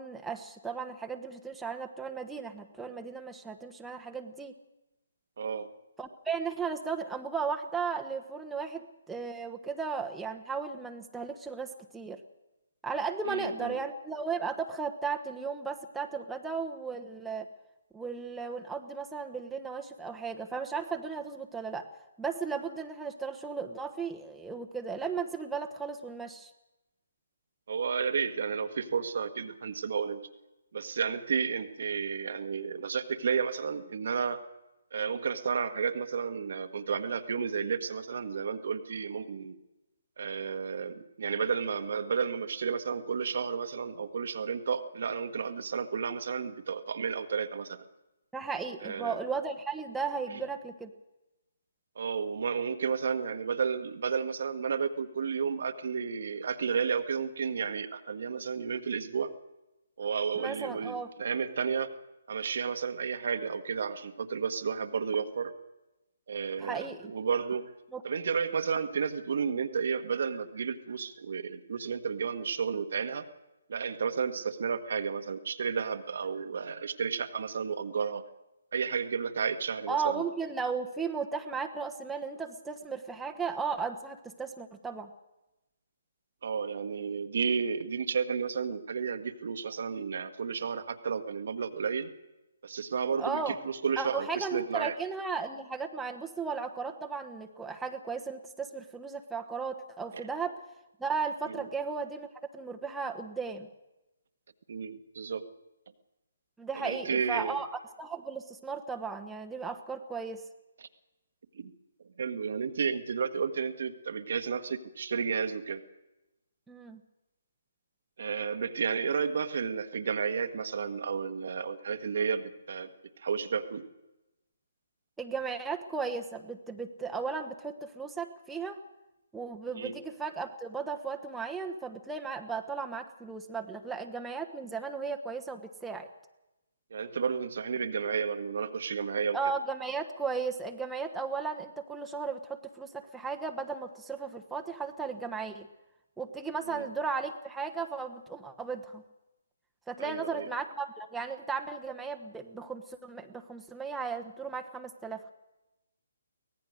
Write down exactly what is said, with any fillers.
أش طبعا الحاجات دي مش هتمشي علينا بتوع المدينة، احنا بتوع المدينة مش هتمشي معانا الحاجات دي. اه. فطبيعي ان احنا هنستخدم انبوبة واحدة لفرن واحد آه، وكده يعني نحاول ما نستهلكش الغاز كتير على قد ما نقدر. امم. يعني لو يبقى طبخة بتاعة اليوم بس بتاعة الغدا وال... وال... ونقضي مثلا بالليل نواشف او حاجة، فمش عارفة الدنيا هتظبط ولا لا. بس لابد ان احنا نشتغل شغل اضافي وكده لما نسيب البلد خالص ونمشي. هو يا ريت يعني لو في فرصة أكيد هنسيبها ونمشي. بس يعني أنت أنت يعني نصيحتك ليا مثلا إن أنا آه، ممكن أستغنى عن حاجات مثلا آه، كنت بعملها في يومي زي اللبس مثلا زي ما أنت قلتي. ممكن آه، يعني بدل ما بدل ما بشتري مثلا كل شهر مثلا أو كل شهرين طقم، لا أنا ممكن أقضي السنة كلها مثلا بطقمين أو ثلاثة مثلا. ده حقيقي، ما هو اه. الوضع الحالي ده هيجبرك لكده. آه، وم- وممكن مثلا يعني بدل بدل مثلا ما انا باكل كل يوم اكل اكل غالي او كده، ممكن يعني اخليها مثلا يومين في الاسبوع، وال- مثلا اه. والايام التانية امشيها مثلا اي حاجه او كده علشان خاطر بس الواحد برضه يوفر. آه حقيقي. وبرضه طب انت رايك مثلا في ناس بتقول ان انت ايه بدل ما تجيب الفلوس والفلوس اللي انت بتجيبها من الشغل وتعينها، لا انت مثلا تستثمرها في حاجه مثلا تشتري ذهب او آه، اشتري شقه مثلا واجرها، اي حاجه تجيب لك عائد شهري اه مثلا. ممكن لو في متاح معاك رأس مال ان انت تستثمر في حاجة، اه انصحك تستثمر طبعا. اه يعني دي دي انت شايف ان مثلا الحاجه دي هتجيب فلوس مثلا كل شهر حتى لو كان المبلغ قليل، بس اسمها برضه بتجيب اه فلوس كل او شهر حاجة ان تسند انت معاك. راكنها لحاجات معينة. بص هو العقارات طبعا كو- حاجة كويسة ان انت تستثمر فلوسك في عقارات او في ذهب. ده الفترة مم. الجاية هو دي من الحاجات المربحة قدام. مم. بالظبط. ده طب انت حقيقي، فاه انصحك بالاستثمار طبعا، يعني دي افكار كويسة. حلو. يعني انت انت دلوقتي قلت ان انت بت- بتجهزي نفسك وبتشتري جهاز وكده. مم. آه، بت يعني ايه رايك بقى في ال- في الجمعيات مثلا او ال- او الحاجات اللي هي بت بتحوش بيها فلوس؟ الجمعيات كويسة، بت بت أولا بتحط فلوسك فيها مم. وبتيجي فجأة بتقبضها في وقت معين، فبتلاقي معاك بقى طالع معاك فلوس مبلغ. لا الجمعيات من زمان وهي كويسة وبتساعد. يعني انت برضه تنصحيني بالجمعيه برضه ان انا اخش جمعيه اه وكده؟ الجمعيات كويسة. الجمعيات أولا أنت كل شهر بتحط فلوسك في حاجة بدل ما بتصرفها في الفاضي حاططها للجمعية، وبتيجي مثلا مم. الدور عليك في حاجة فبتقوم قابضها، فتلاقي ايوه نظرت ايوه. معاك مبلغ. يعني انت عامل جمعية ب خمسمية ب خمسمية هينطروا معاك خمس تلاف.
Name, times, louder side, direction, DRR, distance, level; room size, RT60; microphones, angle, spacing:
voice 1, 0.0-4.5 6.0-12.2 12.8-17.5 17.9-21.9 22.2-26.5 48.3-50.9 60.3-61.1 66.6-67.1 67.9-68.0 79.9-85.1 93.2-93.6 94.0-100.6 101.0-102.3 102.5-103.7 106.6-107.7 108.0-110.4 116.7-117.0 125.2-128.8 129.3-136.1 139.3-145.7 146.2-149.0 149.9-155.3, right 5 dB, 5° right, 3 dB, 1.3 m, -35 dB
voice 2, 5.4-5.7 13.3-13.8 27.7-30.2 30.7-34.4 34.9-39.5 40.2-47.8 48.8-49.2 51.9-59.3 60.0-61.9 62.3-65.5 66.3-67.7 68.0-73.3 73.7-78.2 78.7-80.2 86.4-92.1 92.6-94.9 100.1-100.3 101.5-101.7 104.7-105.4 106.7-107.6 110.8-110.9 111.5-111.7 112.2-115.8 118.2-122.9 123.2-123.8 129.8-130.0 136.9-139.4 146.7-146.9 150.0-150.5, right 6 dB, 55° right, 8 dB, 1.5 m, -32 dB
24.0 x 18.0 x 6.5 m, 0.96 s
figure-of-eight pair, 140°, 0 cm